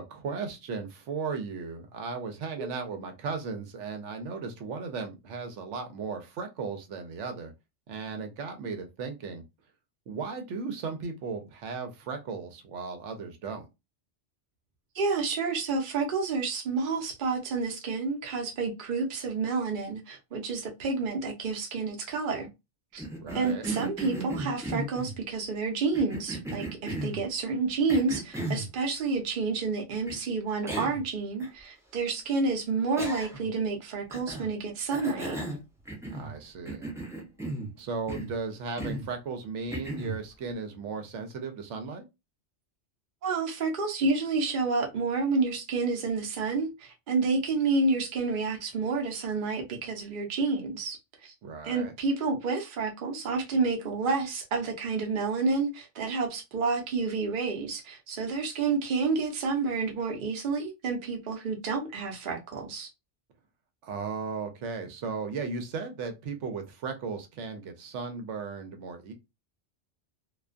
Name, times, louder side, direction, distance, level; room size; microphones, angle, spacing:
voice 1, 0.0-7.5 7.9-9.4 10.1-13.6 23.2-23.6 36.1-36.9 37.8-42.1 51.4-51.9 63.8-69.1, right 5 dB, 80° right, 0.9 m, -36 dB
voice 2, 14.9-22.5 22.9-23.0 23.3-35.4 43.2-51.3 51.6-62.9, right 4 dB, 50° right, 0.7 m, -29 dB
Cough, 23.0-25.2 25.9-27.2 27.9-28.7 30.1-30.2 30.7-31.1 31.4-31.5 33.0-33.5 34.1-34.5 34.9-36.3 36.7-37.7 38.1-38.4 38.8-39.1 39.7-40.2, right 1 dB, 5° right, 0.4 m, -35 dB
2.4 x 2.2 x 2.4 m
omnidirectional pair, 1.2 m